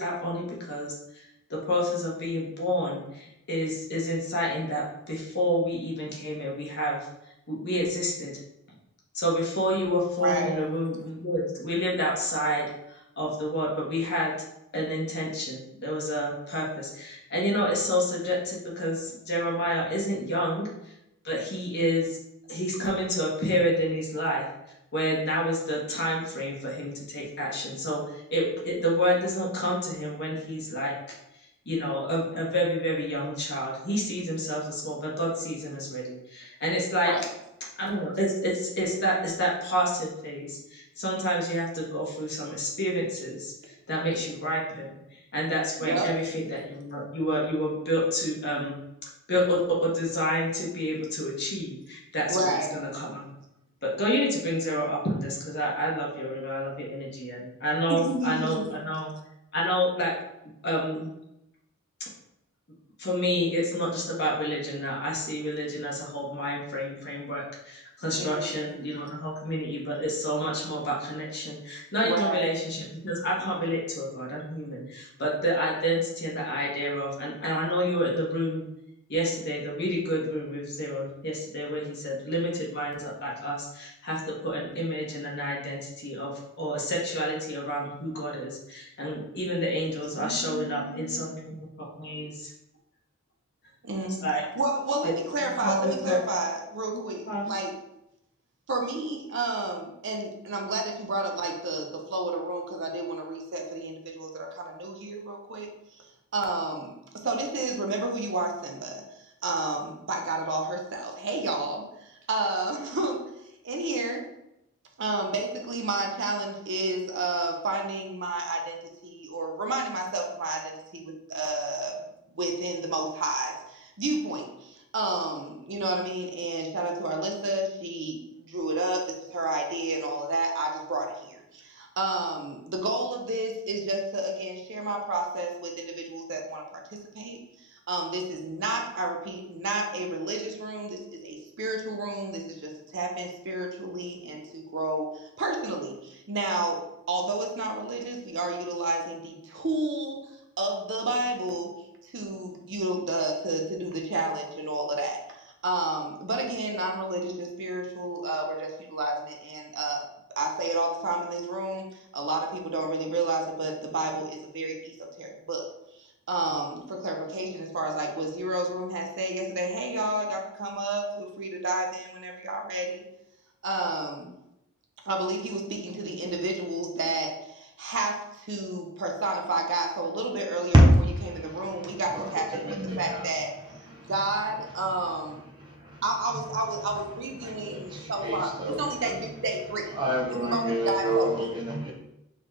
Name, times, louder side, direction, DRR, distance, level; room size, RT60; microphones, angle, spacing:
voice 1, 0.0-7.1 7.5-8.4 9.1-14.3 14.7-20.9 21.2-22.2 22.5-24.5 24.9-30.9 31.7-37.1 37.8-48.8 49.3-53.3 53.8-59.1 59.5-60.1 60.4-61.1 62.0-62.1 63.0-78.6 79.1-92.5 94.2-94.4 95.0-95.1 95.4-96.2 96.9-97.5, equal, 55° left, -3 dB, 1.3 m, -29 dB
voice 2, 10.2-10.6 37.0-37.2 38.1-38.2 45.8-46.1 52.3-52.8 57.9-58.7 68.1-68.8 72.0-72.6 93.8-94.3 94.6-97.7 98.7-105.7 106.3-109.0 109.4-113.2 113.6-114.3 115.0-118.8 119.0-122.0 122.3-137.4 137.9-150.2 150.6-151.7 152.0-160.0 160.4-161.9 162.1-165.7 166.3-173.0 173.6-174.3 175.1-180.7 181.3-183.5 184.1-185.4 186.0-189.9 190.3-191.5, right 2 dB, 60° right, 3 dB, 0.7 m, -30 dB
voice 3, 181.3-183.3 183.9-184.1 185.6-186.0 186.3-186.4 187.4-189.2 189.9-191.9, equal, 20° right, -1 dB, 0.9 m, -27 dB
4.1 x 3.6 x 3.2 m, 0.83 s
head